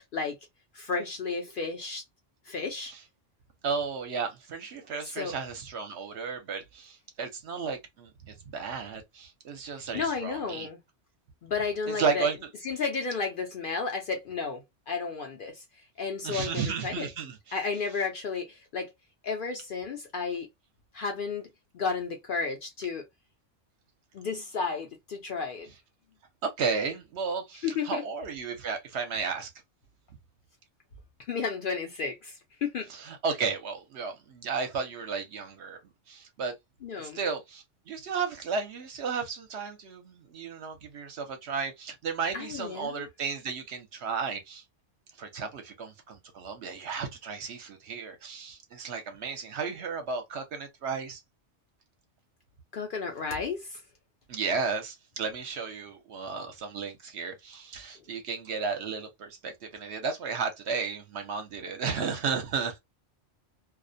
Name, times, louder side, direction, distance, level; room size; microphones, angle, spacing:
voice 1, 0.7-2.0 2.5-2.9 5.2-5.4 9.9-10.8 11.4-12.3 12.6-15.6 16.0-17.1 17.5-18.9 19.2-20.5 20.9-21.5 21.7-23.0 24.1-25.7 27.6-28.0 31.3-32.3 32.6-32.9 36.8-37.2 42.3-43.0 52.7-53.8, left 5 dB, 60° left, 0.6 m, -32 dB
voice 2, 3.6-10.7 11.9-12.4 16.2-17.4 26.4-29.5 32.9-35.8 36.1-36.5 37.1-44.6 45.2-51.2 54.3-62.8, right 5 dB, 65° right, 0.9 m, -33 dB
2.4 x 2.0 x 2.5 m
omnidirectional pair, 1.3 m